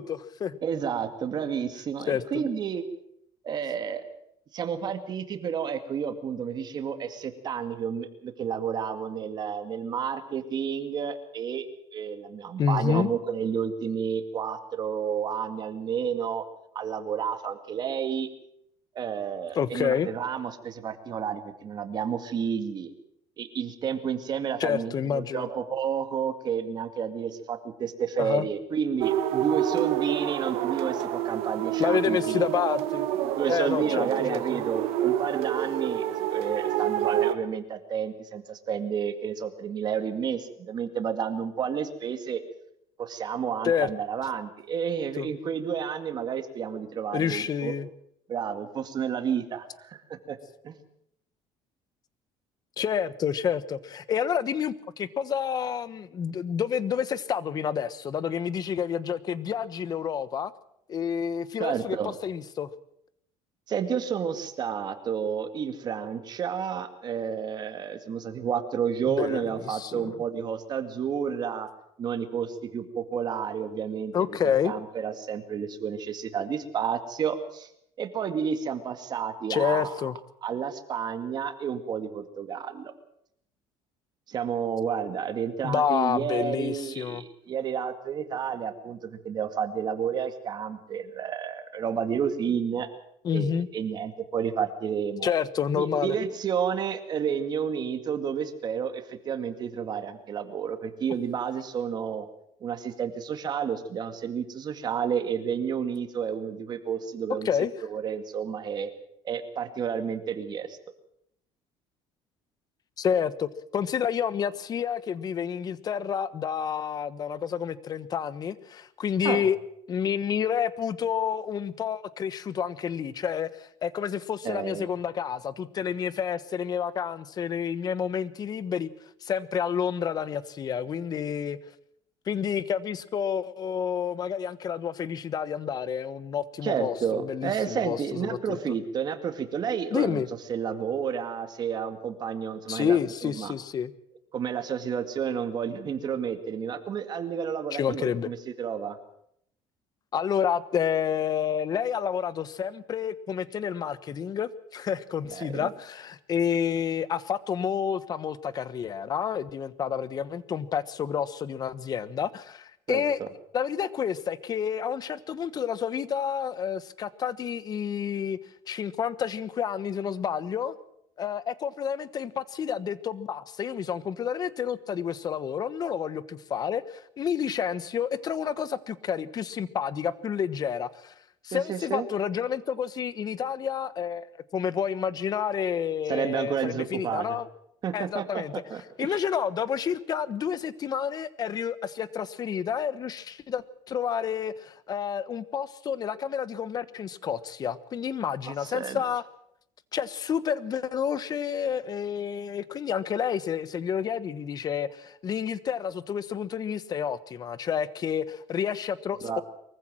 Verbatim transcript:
Esatto, bravissimo. Certo. E quindi eh, siamo partiti, però ecco, io appunto mi dicevo è sette anni che, che lavoravo nel, nel marketing e eh, la mia compagna mm-hmm. comunque negli ultimi quattro anni almeno ha lavorato anche lei. Eh, okay. E non avevamo spese particolari perché non abbiamo figli. Il tempo insieme era certo, troppo poco che neanche da dire si fa tutte queste ferie, uh-huh. quindi due soldini non ti dico che si può campare dieci anni. L'avete messi da parte? Due eh, soldini no, certo, magari certo. capito un par d'anni eh, stando ovviamente attenti senza spendere che ne so tremila euro in mese, ovviamente badando un po' alle spese possiamo anche certo. andare avanti e certo. in quei due anni magari speriamo di trovare Riusci... il, bravo, il posto nella vita. Certo, certo. E allora dimmi un po' che cosa, dove, dove sei stato fino adesso, dato che mi dici che, viaggi, che viaggi l'Europa, e fino certo. adesso che posto hai visto? Senti, io sono stato in Francia, eh, siamo stati quattro giorni, abbiamo fatto un po' di Costa Azzurra, non i posti più popolari ovviamente, okay. perché il camper ha sempre le sue necessità di spazio. E poi di lì siamo passati certo. a, alla Spagna e un po' di Portogallo. Siamo, guarda, rientrati bah, ieri, bellissimo. ieri l'altro in Italia, appunto perché devo fare dei lavori al camper, eh, roba di routine mm-hmm. e, e niente, poi ripartiremo. Certo, normale. In direzione Regno Unito, dove spero effettivamente di trovare anche lavoro, perché io di base sono un assistente sociale, ho studiato servizio sociale e il Regno Unito è uno di quei posti dove okay. un settore insomma è, è particolarmente richiesto. Certo, considera io ho mia zia che vive in Inghilterra da, da una cosa come trenta anni, quindi ah. mi, mi reputo un po' cresciuto anche lì, cioè è come se fosse eh. la mia seconda casa, tutte le mie feste, le mie vacanze, le, i miei momenti liberi, sempre a Londra da mia zia, quindi... Quindi capisco magari anche la tua felicità di andare, è un ottimo certo. posto, bellissimo eh, senti, posto, ne approfitto, ne approfitto. Lei non so se lavora, se ha un compagno, insomma, sì, dato, sì, insomma, sì, sì. Com'è la sua situazione non voglio intromettermi, ma come a livello lavorativo come si trova? Allora, eh, lei ha lavorato sempre come te nel marketing, considera, e ha fatto molta, molta carriera, è diventata praticamente un pezzo grosso di un'azienda. Certo. E la verità è questa, è che a un certo punto della sua vita, eh, scattati i cinquantacinque anni se non sbaglio, eh, è completamente impazzita e ha detto basta, io mi sono completamente rotta di questo lavoro, non lo voglio più fare, mi licenzio e trovo una cosa più carina, più simpatica, più leggera. Se sì, avessi sì, fatto sì. un ragionamento così in Italia, eh, come puoi immaginare, sarebbe ancora sarebbe finita, no? Esattamente. Invece no, dopo circa due settimane è ri- si è trasferita, è riuscita a trovare eh, un posto nella Camera di Commercio in Scozia. Quindi immagina, senza... Cioè, super veloce, e quindi anche lei, se, se glielo chiedi, ti dice l'Inghilterra sotto questo punto di vista è ottima, cioè che riesce a trovare...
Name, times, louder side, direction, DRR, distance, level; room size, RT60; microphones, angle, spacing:
voice 1, 0.0-0.6 2.1-2.4 12.6-13.1 19.5-20.1 24.6-25.5 28.2-28.5 31.8-33.1 33.5-34.6 43.6-43.9 45.2-45.3 47.1-47.9 52.8-60.5 60.9-62.0 62.2-62.7 69.0-70.2 74.1-74.7 79.5-80.1 85.6-87.2 93.2-93.7 95.2-96.1 107.4-107.7 113.0-119.6 119.9-128.9 129.2-131.6 132.3-138.6 139.9-140.3 142.7-143.9 147.7-148.3 150.1-163.2 163.5-168.4 168.7-170.7 171.2-181.1 181.4-187.5 187.9-188.5 189.0-199.2 199.9-209.4, left 8 dB, 40° left, 16 dB, 1.2 m, -29 dB
voice 2, 0.6-2.8 3.4-4.1 4.5-11.7 11.9-16.4 16.7-18.3 18.9-22.9 23.4-32.4 33.2-42.4 43.0-47.8 48.3-50.4 50.6-50.8 61.6-62.2 63.7-71.7 72.0-74.4 74.6-77.7 78.0-80.0 80.4-82.9 84.3-92.9 93.3-95.3 95.8-102.3 102.6-107.5 107.8-108.9 109.2-110.8 119.2-119.5 124.4-124.9 136.6-140.2 140.5-143.5 144.3-149.0 155.3-155.7 162.9-163.3 181.5-182.1 186.1-187.4 187.8-188.4 188.7-189.2 198.5-199.0 209.2-209.4, right 7 dB, 45° right, 8 dB, 2.1 m, -31 dB
sound 1, 29.0-37.3, right 11 dB, 75° right, 1.6 m, -27 dB
23.5 x 15.0 x 7.6 m, 0.73 s
cardioid pair, 125°, 10 cm